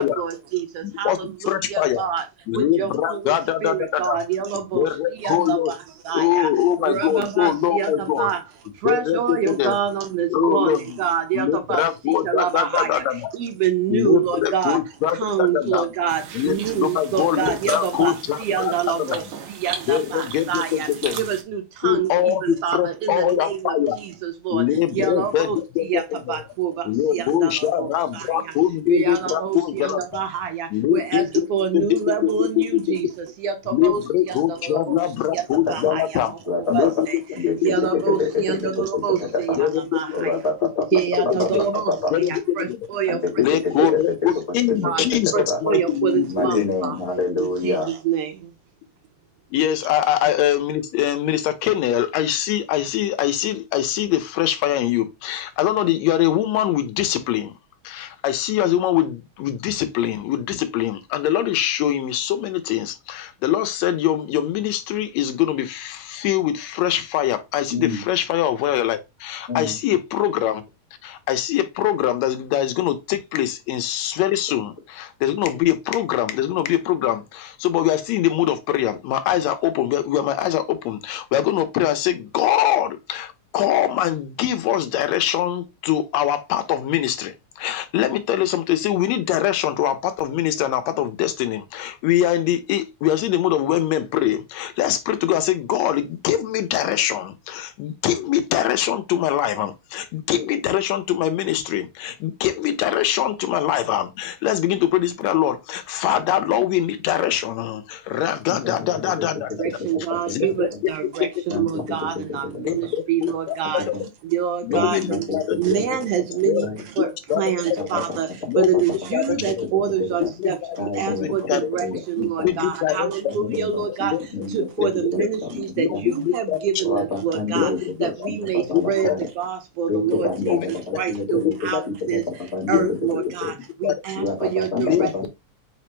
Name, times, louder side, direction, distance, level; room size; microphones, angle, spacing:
voice 1, 0.0-2.2 2.5-4.9 5.2-5.8 6.0-6.5 6.8-8.4 8.8-13.0 13.3-14.8 15.1-20.9 21.2-26.0 26.3-28.4 28.9-35.0 35.3-35.4 35.7-36.0 36.5-37.2 37.6-40.3 40.9-41.9 42.2-43.4 43.8-43.9 44.8-45.1 45.3-46.9 47.4-48.5 109.6-113.8 114.2-115.3 115.6-116.7 117.0-117.1 117.3-124.2 124.5-127.7 128.0-132.2 132.7-135.3, right 8 dB, 75° right, 1.5 m, -26 dB
voice 2, 0.8-1.2 1.5-2.1 2.5-4.2 4.7-5.7 6.1-8.3 8.8-9.8 10.3-10.9 11.3-13.3 13.9-15.8 16.3-18.7 19.0-19.2 19.9-21.2 21.8-24.0 24.5-26.4 26.8-30.0 30.7-31.5 31.7-33.0 33.7-36.3 36.7-37.1 37.4-38.0 38.4-38.8 39.6-40.3 41.2-41.6 42.1-42.9 43.4-46.7 49.5-57.5 57.8-70.6 71.0-109.5 110.3-110.9 111.2-111.3 112.6-112.8 113.2-113.9 114.6-115.8 116.5-116.7 117.0-117.4 118.0-118.1 118.5-118.8 119.1-119.7 120.2-120.5 121.2-121.7 122.4-123.6 124.1-124.5 124.8-125.3 125.8-126.6 127.5-128.3 128.6-129.2 130.1-130.7 130.9-131.0 131.4-131.8 132.1-132.2 132.7-133.5 133.8-133.9 134.7-135.3, left 12 dB, 75° left, 1.8 m, -23 dB
sound 1, 16.1-21.4, right 7 dB, 90° right, 2.2 m, -36 dB
voice 3, 36.4-36.9 37.3-38.3 39.2-39.6 40.1-40.8 41.4-41.5 41.9-42.1 43.1-43.3 43.6-43.8 44.5-45.2 45.5-45.6 46.3-47.9 67.7-68.0 69.5-70.0 108.5-108.9 109.2-109.3 109.9-110.4 110.7-110.8 111.5-112.5 113.9-114.0 114.7-115.6 116.6-116.8 117.8-118.2 118.7-119.5 120.0-120.1 120.8-122.6 123.3-125.6 125.9-126.0 126.8-129.3 129.9-133.0 133.4-133.5 134.1-135.3, left 3 dB, 45° left, 0.8 m, -28 dB
5.1 x 2.0 x 4.3 m
omnidirectional pair, 3.3 m